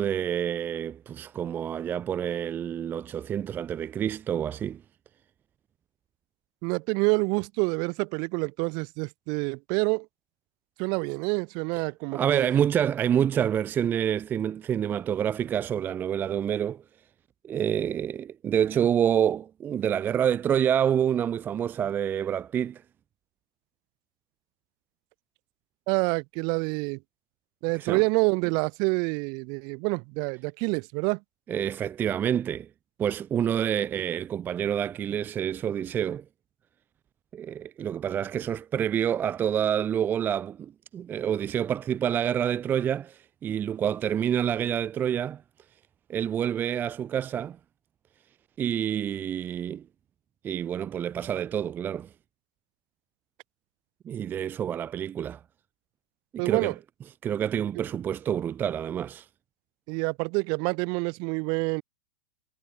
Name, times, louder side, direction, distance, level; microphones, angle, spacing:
voice 1, 0.0-4.8 12.1-16.8 17.4-22.8 27.7-28.0 31.5-32.7 33.0-36.2 37.3-45.4 46.1-47.6 48.6-49.8 50.4-52.1 54.1-55.4 56.3-56.7 57.2-59.3, right 9 dB, 20° right, 0.4 m, -27 dB
voice 2, 6.6-10.0 10.8-12.5 25.9-27.0 27.6-31.2 56.4-56.7 59.9-61.8, right 34 dB, 45° right, 1.5 m, -27 dB
hypercardioid pair, 130°, 9 cm